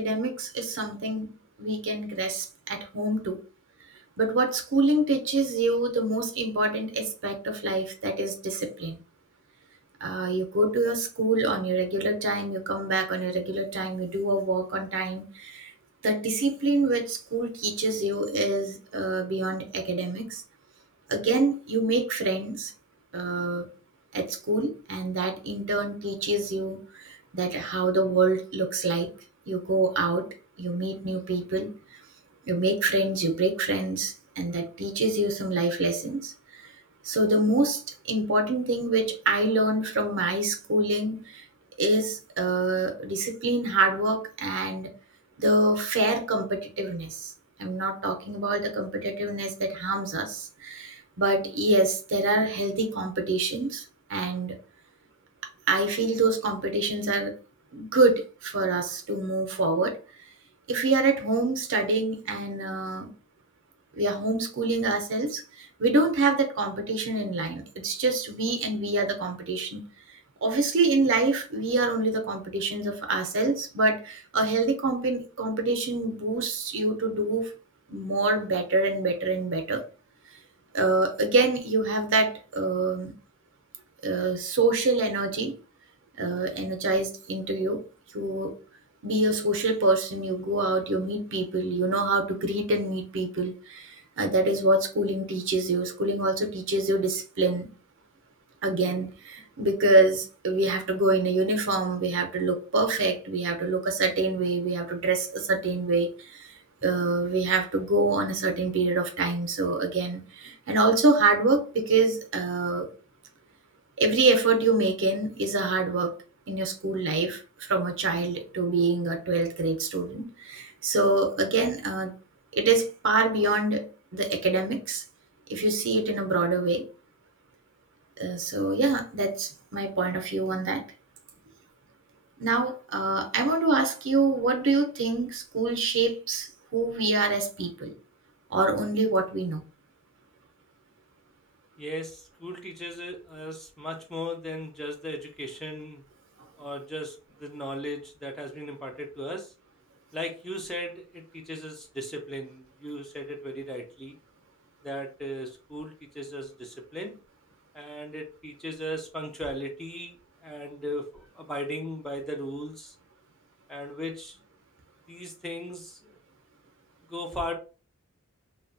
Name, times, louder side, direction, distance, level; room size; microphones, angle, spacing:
voice 1, 0.0-3.4 4.2-9.0 10.0-15.7 16.0-20.4 21.1-22.7 23.1-23.7 24.1-29.1 29.5-30.3 30.6-31.7 32.4-36.6 37.0-37.8 38.1-41.4 41.8-44.9 45.4-47.3 47.6-53.8 54.1-54.6 55.7-57.3 57.7-60.0 60.7-63.1 64.0-69.8 70.4-77.5 77.9-79.8 80.7-83.1 84.0-85.5 86.2-87.8 88.1-88.5 89.0-97.7 98.6-106.5 106.8-112.9 114.0-116.1 116.5-122.1 122.5-123.9 124.1-125.0 125.5-126.8 128.2-130.8 132.4-137.9 138.5-139.6, right 2 dB, 65° right, 0.6 m, -26 dB
voice 2, 141.8-146.0 146.6-149.5 150.1-154.1 154.8-157.2 157.7-160.2 160.4-162.9 163.7-164.4 165.1-166.2 167.1-167.5, equal, ahead, 0.4 m, -37 dB
2.7 x 2.2 x 2.6 m
head